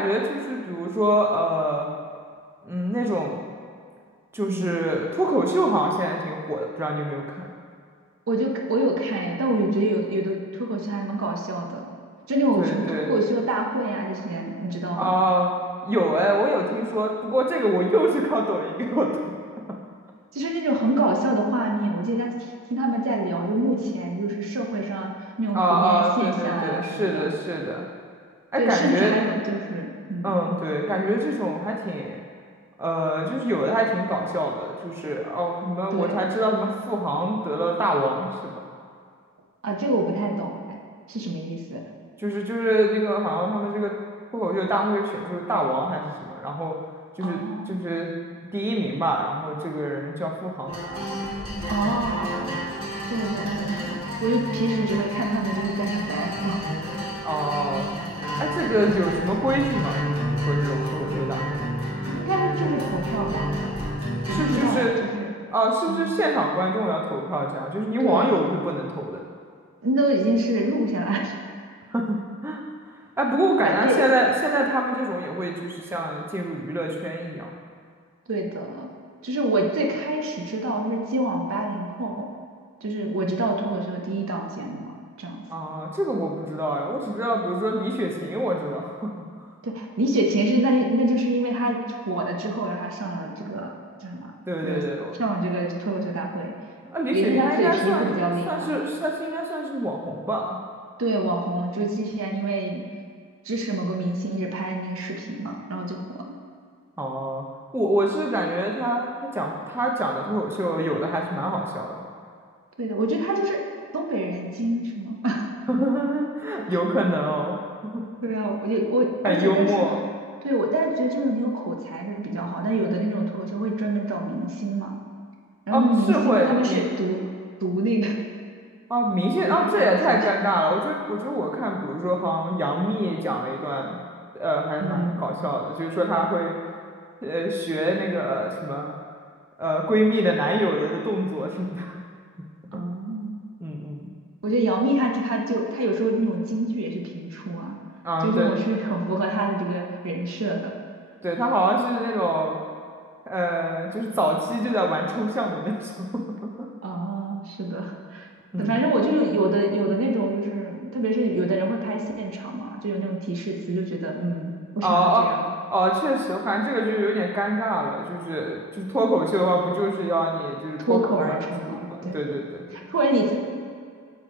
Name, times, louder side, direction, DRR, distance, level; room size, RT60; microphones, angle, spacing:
voice 1, 0.0-1.9 2.6-3.4 4.3-7.4 12.6-13.1 15.0-15.5 15.8-19.1 25.5-27.9 28.5-29.1 30.2-32.2 32.8-38.6 42.2-43.9 44.3-46.7 47.2-48.1 48.5-50.8 57.2-57.9 58.4-61.7 64.3-65.0 65.5-69.2 71.9-72.6 73.2-77.5 85.5-89.1 94.5-95.2 96.8-100.6 107.0-107.4 107.7-112.0 115.7-117.6 117.8-118.0 119.2-120.0 125.7-126.8 128.9-134.0 134.3-136.6 137.2-138.9 139.6-141.9 142.7-142.8 143.6-144.1 148.0-148.5 151.2-152.6 153.3-156.7 158.5-158.8 164.8-165.3 165.7-171.0 171.3-171.4 171.7-172.9, right 1 dB, 10° right, 0 dB, 0.5 m, -25 dB
voice 2, 4.5-4.8 8.3-11.9 12.3-15.1 20.3-22.4 22.7-25.1 25.4-27.3 28.6-30.4 35.9-36.3 39.6-40.8 41.1-41.8 47.2-47.7 51.7-52.5 53.1-56.6 62.0-63.5 64.3-65.3 65.9-66.1 68.0-68.4 69.8-71.3 73.6-74.1 78.3-78.9 79.2-82.3 82.8-84.9 85.2-85.4 89.6-93.7 94.0-94.3 94.6-94.8 95.2-96.5 97.1-98.7 101.0-102.8 103.5-106.4 112.8-113.6 113.9-115.5 118.2-119.7 120.4-125.0 125.7-127.2 127.6-128.2 129.4-130.2 134.8-135.2 142.7-143.4 144.4-147.8 148.2-150.7 156.8-158.3 158.6-165.4 170.9-172.1 172.7-173.4, right 1 dB, 90° right, 2 dB, 0.7 m, -25 dB
sound 1, 50.7-64.7, equal, 30° right, 1.5 m, -29 dB
7.3 x 3.0 x 4.9 m, 2.1 s
head